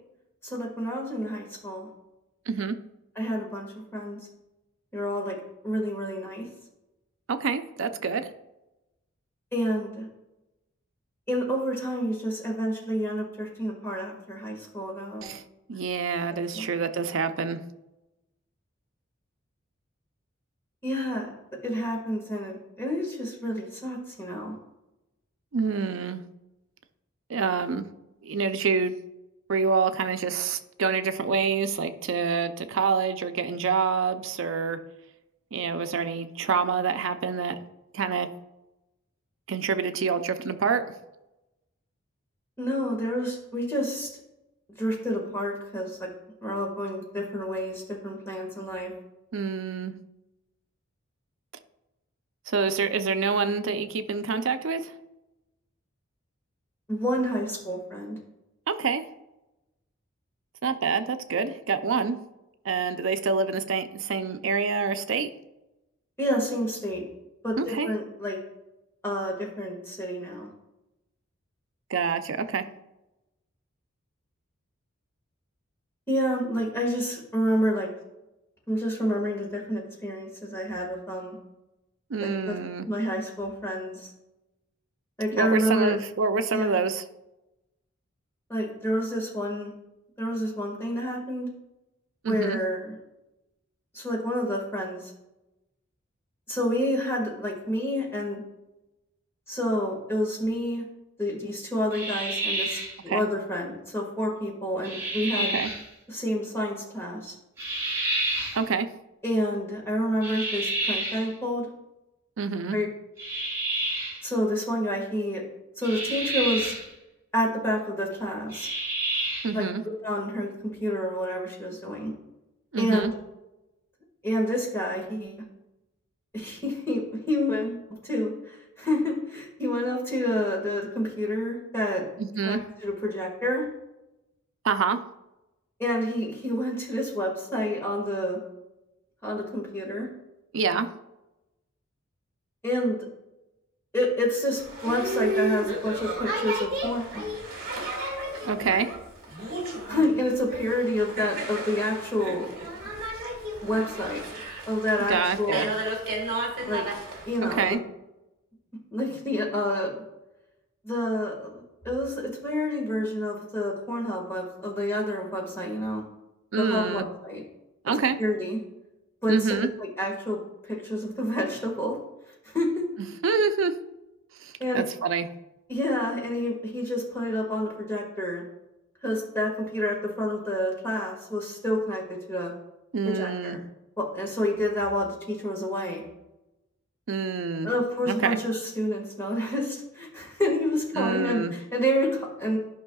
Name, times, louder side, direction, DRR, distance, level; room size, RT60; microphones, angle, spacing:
voice 1, 0.4-1.9 3.1-4.2 4.9-5.4 5.6-6.5 9.5-10.1 11.3-15.4 16.5-16.7 20.8-21.3 21.6-24.5 42.6-44.1 44.8-46.1 46.4-48.9 56.9-58.2 66.2-67.1 67.4-68.4 69.0-70.5 76.1-77.9 78.7-81.4 82.2-82.6 82.9-84.1 85.2-85.9 86.5-86.7 88.5-89.7 90.2-91.5 92.3-92.9 93.9-95.0 96.5-98.4 99.5-100.8 101.2-105.5 106.1-107.3 109.2-111.7 112.7-112.9 114.2-115.4 115.8-116.7 117.3-118.7 119.5-119.6 120.0-120.5 120.8-122.1 122.8-123.1 124.2-125.4 126.3-132.0 132.4-133.6 135.8-138.4 139.2-140.1 142.6-143.0 143.9-147.3 149.9-152.5 153.6-154.2 154.7-155.7 156.7-156.8 157.2-157.8 158.9-159.9 160.8-166.0 166.6-167.4 168.2-168.6 169.2-170.4 170.7-172.0 172.4-172.8 174.6-174.8 175.7-178.4 179.0-182.5 183.0-183.6 184.0-186.0 187.6-192.6, equal, 10° left, -2 dB, 1.7 m, -29 dB
voice 2, 7.3-8.3 15.2-15.4 15.7-17.6 25.5-26.2 27.3-27.8 28.2-28.9 29.5-34.8 35.5-37.6 37.9-38.3 39.5-40.8 49.3-49.9 52.5-54.9 58.7-59.0 60.6-62.2 62.6-65.3 67.6-67.9 71.9-72.6 82.1-82.9 85.3-87.0 92.2-92.6 103.1-103.2 105.4-105.7 108.5-108.9 112.4-112.8 119.4-119.8 122.7-123.1 132.2-132.6 134.6-135.0 140.5-140.9 148.4-148.9 155.1-155.7 157.4-157.8 166.5-167.1 167.8-168.2 169.3-169.7 173.2-173.7 174.4-175.3 182.9-183.6 187.1-187.7 188.1-188.4 190.9-191.5, right 5 dB, 70° right, 10 dB, 0.5 m, -26 dB
sound 1, 101.9-103.0 104.8-105.8 107.6-108.6 110.2-111.3 113.2-114.2 115.8-116.9 118.5-119.6, right 1 dB, 15° right, 2.5 m, -29 dB
Boat Water vehicle, 144.6-157.7, right 2 dB, 45° right, 1.9 m, -33 dB
12.5 x 5.5 x 2.3 m, 0.93 s
head